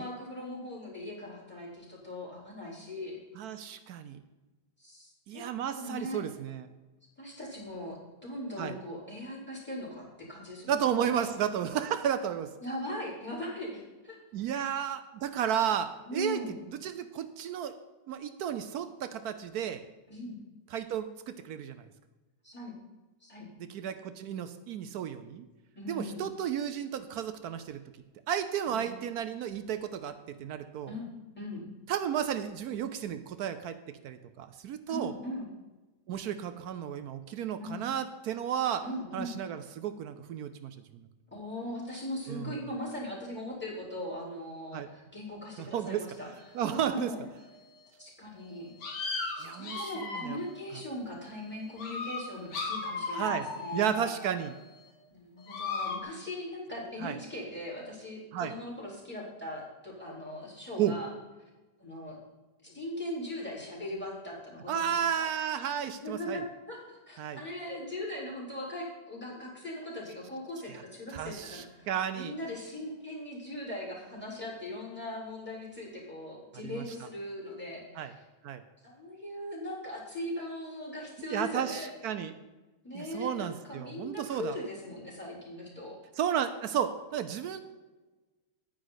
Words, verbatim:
ワークフロムホームで家から働いてる人と会わないし。確かに。いや、まさにそうですね。私たちもどんどんはい。こう エーアイ 化してるのかって感じですだよとね。思います。だとだと思います。やばい、やばい。いやー、だから、う エーアイ ってん。どちらかというとこっちの、まあ、意図に沿った形でうん。回答を作ってくれるじゃないですか。はい。はい。できるだけこっちの意の意に沿うように。うでも人ん。と友人とか家族と話してる時って、相手も相手なりの言いたいことがあってってなるうと、ん。うん。多分まさに自分が予期せぬ答えが返ってきたりとかするうん。うと、ん。面白い化学反応が今起きるのうかん。なってのうは、ん。う話しながらん。すごくなんか腑に落ちました、自分の中で。おお、私もすうっごい今ん。まさに私が思ってることを、あはい。の、言語化してくだ本当さいですましか。た。あ、本当ですか。い確かに。や、面白いコミュね、ニケーやっぱ。ションが対面コミュニケーションに近いかもしれないですはい。いや、ね。確かに。なるほど。昔なんか はい。エヌエイチケー で私子はい。供の頃好きだったとあのショーほう。が、あの真剣じゅう代しゃべり場ってあったのご存知ですか？ああ、はい、知ってます。はい。はあい。れじゅう代の本当若い子が学生の子たちが高校生いや、とか中学確生とかがかに。みんなで真剣にじゅう代が話し合っていろんな問題についてこうあディベートすりました。るので、はい。はい。そういうなんか熱い場が必要でいや、すよ確かね。に。いや、そうねえ、なんかなんすよ。ほんみんなクとそうだ。ールですもんね、最近の人。そうなんあ、そう。だから自分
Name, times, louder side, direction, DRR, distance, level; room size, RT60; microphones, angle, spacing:
voice 1, 0.0-3.2 4.8-5.4 5.7-6.2 7.2-11.3 12.6-14.2 14.5-14.6 16.0-16.5 20.1-20.4 22.4-22.7 23.2-23.5 25.7-26.2 28.7-28.8 30.9-31.1 31.4-31.7 34.9-35.4 37.6-37.8 38.8-39.3 41.3-47.2 48.0-49.1 49.3-54.1 55.1-61.1 61.8-62.2 62.6-65.3 66.0-78.2 78.8-81.9 82.8-86.0, left 1 dB, 5° left, -4 dB, 3.6 m, -40 dB
voice 2, 3.4-4.2 5.3-6.7 8.6-8.8 10.7-12.5 14.3-17.8 18.1-19.8 20.7-21.8 23.6-25.5 25.9-27.8 28.3-30.9 31.9-33.8 34.0-35.1 36.1-38.8 39.1-41.0 42.3-42.7 44.7-44.9 45.6-46.1 46.5-47.1 49.4-50.4 53.1-54.5 57.0-57.2 58.3-58.5 60.8-60.9 64.7-66.4 67.2-67.4 70.7-70.8 71.1-72.3 76.6-76.8 78.0-78.1 78.4-78.6 81.3-82.3 82.9-84.6 86.2-87.6, right 9 dB, 70° right, 11 dB, 1.0 m, -33 dB
sound 1, 46.4-46.5 47.4-47.5 48.4-48.5 48.8-50.6 51.4-51.5 51.8-54.6 55.4-56.0, left 4 dB, 75° left, 2.1 m, -36 dB
10.0 x 9.7 x 4.0 m, 1.2 s
omnidirectional pair, 1.9 m